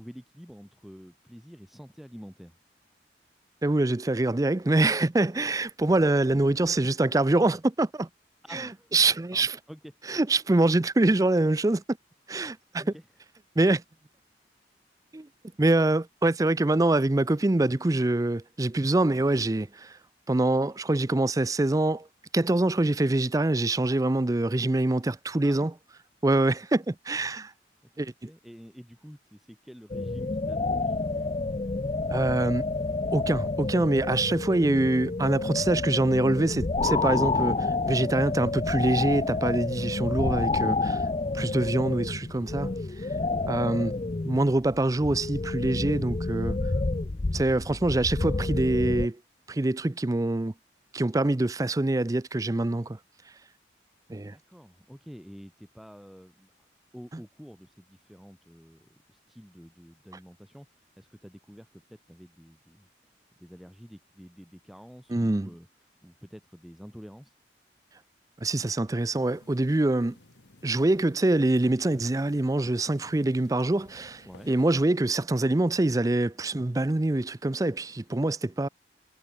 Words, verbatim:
trouver l'équilibre entre plaisir et santé alimentaire? J'avoue, là, je vais te faire rire direct, mais pour moi, la la nourriture, c'est juste un carburant. Ah! Je D'accord, je OK, je peux manger tous les jours la même chose. OK. Mais mais heu, ouais, c'est vrai que maintenant avec ma copine, bah, du coup, je j'ai plus besoin, mais ouais, j'ai pendant je crois que j'ai commencé à seize ans, quatorze ans, je crois que j'ai fait végétarien, j'ai changé vraiment de régime alimentaire tous les Ah ouais? ans. Ouais, ouais, ouais. OK, Et OK et et du coup, c'est c'est quel régime qui t'a le plus plu? Hem, aucun, aucun, mais à chaque fois, il y a eu un apprentissage que j'en ai relevé, c'est tu sais, par exemple, heu, végétarien, tu es un peu plus léger, tu as pas des digestions lourdes avec, heu, plus de viande ou des trucs comme ça. Hem, moins de repas par jour aussi, plus léger, donc heu, c'est franchement, j'ai à chaque fois pris des pris des trucs qui m'ont qui ont permis de façonner la diète que j'ai maintenant, quoi. Et D'accord, OK et tu es pas, heu, au au cours de ces différentes, heu, styles de de d'alimentation, est-ce que tu as découvert que peut-être tu avais des des des allergies, des des des des carences ou mmh. heu, ou peut-être des intolérances? Ah si, ça c'est intéressant, ouais. Au début, hem, je voyais que, tu sais, les les médecins, ils disaient: «Allez, mange cinq fruits et légumes par jour» Ouais, et moi, je voyais que certains aliments, tu sais, ils allaient plus me ballonner ou des trucs comme ça et puis pour moi, c'était pas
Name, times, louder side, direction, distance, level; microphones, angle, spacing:
voice 1, 0.0-2.6 8.4-9.0 9.3-9.9 12.8-13.0 25.4-25.7 28.0-31.3 54.2-56.7 56.9-62.9 63.4-65.7 66.0-67.4 74.3-74.5, equal, ahead, 1.8 m, -48 dB
voice 2, 3.6-8.1 8.5-9.6 10.1-12.0 12.3-12.8 13.6-13.8 15.1-15.3 15.6-20.0 20.3-22.1 22.3-25.7 26.2-27.5 28.0-28.3 32.1-32.6 33.1-41.0 41.3-43.1 43.5-44.0 44.2-46.6 47.3-49.2 49.5-50.5 50.9-53.0 54.1-54.4 65.1-65.5 68.4-70.2 70.6-78.7, right 2 dB, 20° right, 0.5 m, -25 dB
sound 1, 29.9-49.1, left 3 dB, 35° left, 0.5 m, -29 dB
sound 2, 69.0-74.8, left 2 dB, 75° left, 1.9 m, -56 dB
head